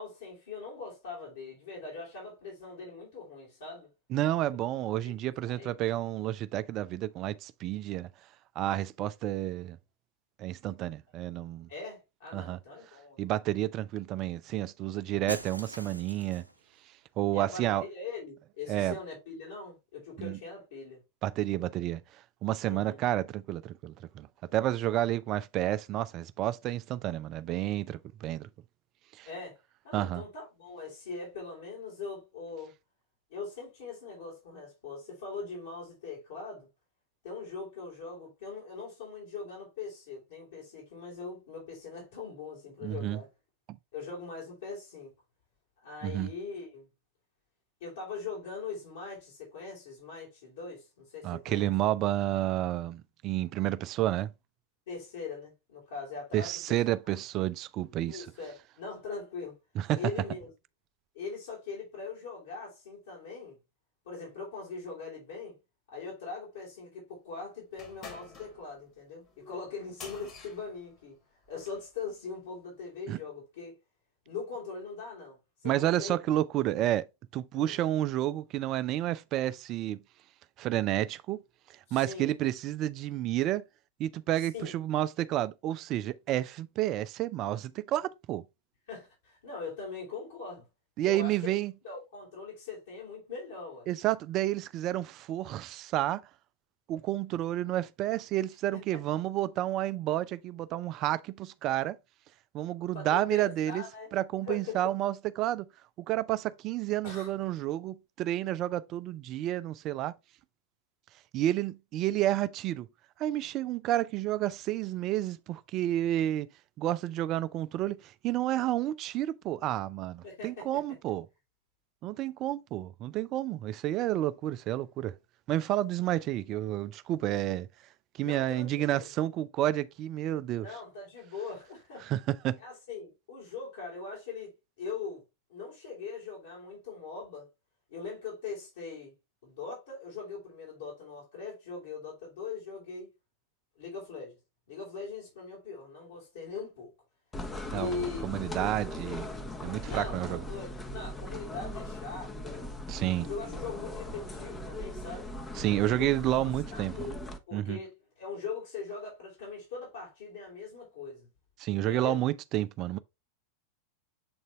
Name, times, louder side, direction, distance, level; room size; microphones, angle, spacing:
voice 1, 0.0-3.9 4.9-5.7 11.7-13.2 17.3-21.0 22.7-23.0 29.2-29.6 29.8-32.7 33.3-36.7 37.2-43.3 43.9-45.1 45.8-46.9 47.8-51.7 54.9-57.1 58.1-59.5 59.9-60.5 61.1-63.6 64.0-65.5 65.9-71.2 71.5-73.8 74.2-76.1 77.5-77.8 81.9-82.4 84.4-84.7 88.9-90.6 91.0-91.4 91.8-93.9 102.9-104.1 104.4-104.8 107.0-107.4 120.2-120.8 128.2-129.1 130.6-132.1 132.6-135.2 135.5-137.5 137.9-139.1 139.4-143.1 143.8-144.4 144.7-146.9 147.7-148.2 149.8-152.7 153.2-155.3 155.9-156.1 156.4-161.3 161.7-162.2, left 4 dB, 60° left, 3.5 m, -41 dB
voice 2, 4.1-8.1 8.6-9.8 10.4-11.7 12.3-12.6 13.2-16.4 17.2-17.8 18.7-19.0 20.2-20.4 21.2-22.0 22.4-24.3 24.5-28.5 29.2-29.3 29.9-30.2 42.8-43.2 43.7-43.8 46.0-46.3 51.2-54.3 56.3-58.3 59.8-60.0 73.1-73.2 75.6-77.0 77.3-80.0 80.6-81.4 81.9-83.6 84.0-88.4 91.0-91.7 93.9-96.2 96.9-102.0 102.5-103.8 104.1-105.7 106.1-110.1 111.3-112.9 113.2-116.5 116.8-121.3 122.0-125.1 125.5-127.7 128.2-130.7 132.0-132.6 147.7-149.3 149.6-150.4 152.9-153.3 155.6-156.9 157.5-157.8 161.6-163.0, right 13 dB, 35° right, 0.5 m, -30 dB
Shatter, 15.3-16.6, right 1 dB, 85° right, 0.6 m, -41 dB
sound 1, 67.7-71.9, left 4 dB, 30° left, 2.1 m, -50 dB
sound 2, 147.3-157.4, left 1 dB, 15° left, 1.0 m, -39 dB
7.7 x 4.0 x 3.2 m
figure-of-eight pair, 90°, 0 cm